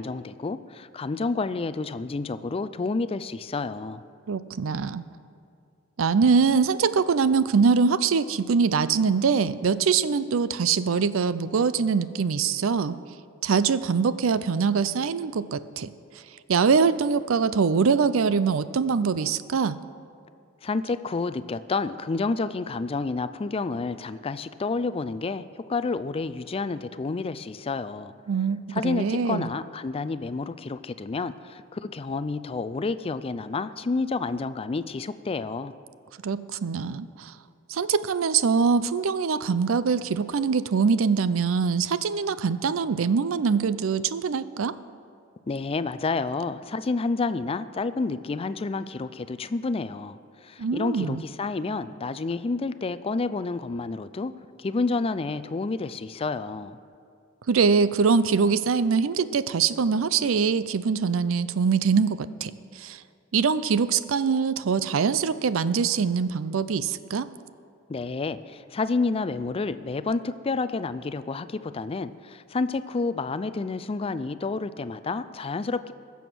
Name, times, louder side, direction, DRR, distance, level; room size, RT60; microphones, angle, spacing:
voice 1, 0.0-4.0 20.6-28.1 28.7-35.7 45.5-50.2 50.4-54.3 54.6-56.8 67.9-75.9, left 3 dB, 30° left, 13 dB, 0.4 m, -29 dB
voice 2, 4.3-5.0 6.0-13.0 13.4-15.9 16.5-19.8 28.3-29.5 36.2-37.3 37.7-44.7 50.6-51.2 57.5-63.0 63.3-67.3, right 5 dB, 90° right, 15 dB, 0.5 m, -23 dB
21.5 x 7.1 x 6.2 m, 2.3 s
head